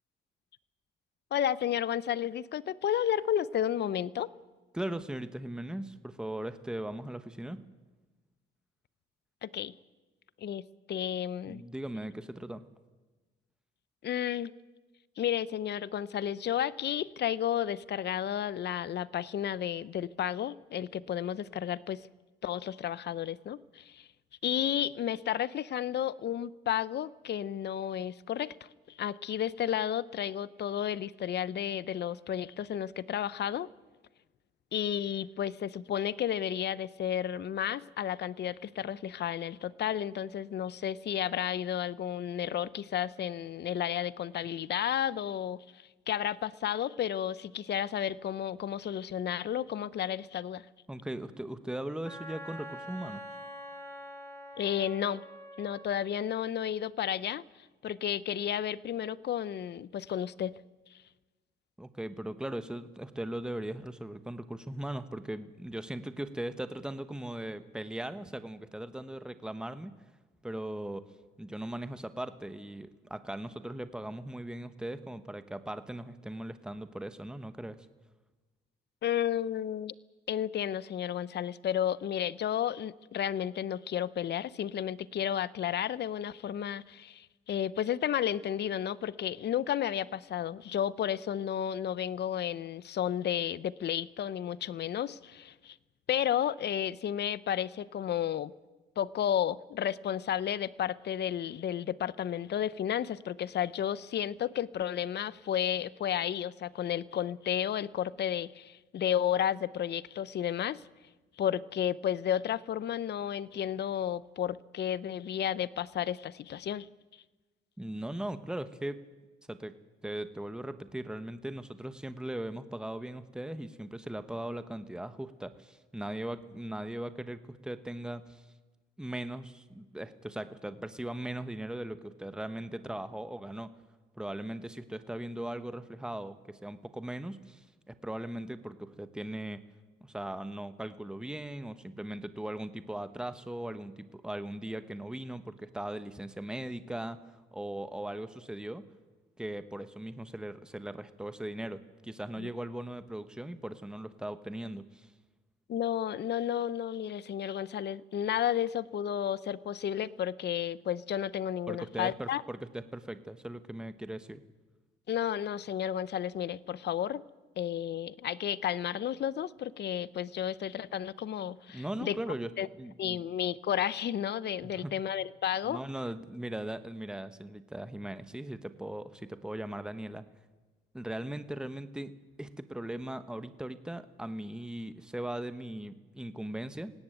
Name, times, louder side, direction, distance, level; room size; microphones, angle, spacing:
voice 1, 1.3-4.3 9.4-9.7 10.4-10.6 10.9-11.6 14.0-14.5 15.2-22.0 22.4-24.1 24.4-28.6 29.0-33.7 34.7-45.6 46.1-50.6 54.6-55.2 55.6-57.4 57.8-60.5 79.0-79.9 80.3-95.7 96.1-98.5 99.0-110.8 111.4-116.9 152.4-152.5 155.7-162.4 165.1-167.2 167.6-172.2 172.6-172.7 173.0-175.8, left 10 dB, 60° left, 0.7 m, -32 dB
voice 2, 4.7-7.6 11.5-12.6 50.9-53.2 61.8-69.9 70.4-71.0 71.4-77.8 117.8-119.0 119.5-119.7 120.0-128.4 129.0-133.7 134.1-139.6 140.0-148.8 149.4-155.1 161.7-164.4 171.7-172.5 172.8-173.2 174.6-174.9 175.6-180.2 180.9-182.1 182.4-186.9, right 1 dB, 5° right, 1.2 m, -39 dB
Wind instrument woodwind instrument, 52.0-55.9, equal, 15° left, 6.7 m, -45 dB
20.0 x 17.0 x 9.2 m
cardioid pair, 90°, 20 cm